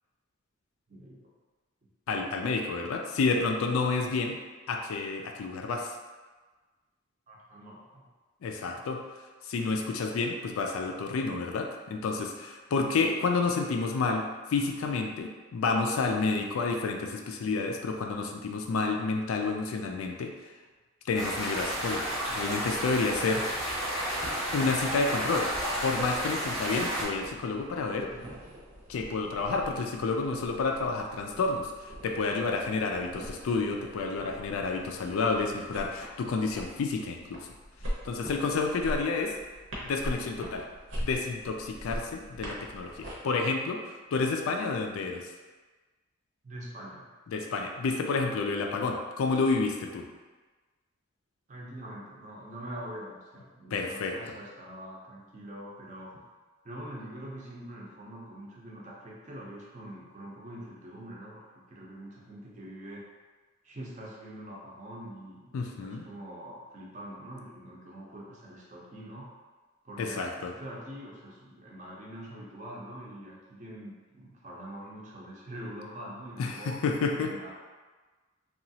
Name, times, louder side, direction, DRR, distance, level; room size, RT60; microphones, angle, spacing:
voice 1, 0.9-1.3 7.3-8.1 8.5-8.8 28.1-28.6 46.4-47.1 51.5-56.2 56.6-63.1 63.6-69.3 69.8-76.8 77.2-77.5, right 1 dB, 35° right, -4 dB, 0.5 m, -44 dB
voice 2, 2.1-4.3 4.7-5.9 8.4-9.0 9.5-20.3 21.1-22.0 22.3-23.7 24.5-25.5 25.8-28.1 28.9-37.4 38.0-39.3 39.8-40.6 40.9-43.8 44.1-45.3 47.3-50.1 53.7-54.1 65.5-66.1 70.0-70.5 76.4-77.3, left 4 dB, 80° left, 3 dB, 0.4 m, -30 dB
sound 1, 21.1-27.0, equal, 5° left, 0.8 m, -32 dB
wood balls friction scrape, 25.5-43.1, equal, 65° right, 0.7 m, -43 dB
2.9 x 2.3 x 2.7 m, 1.3 s
head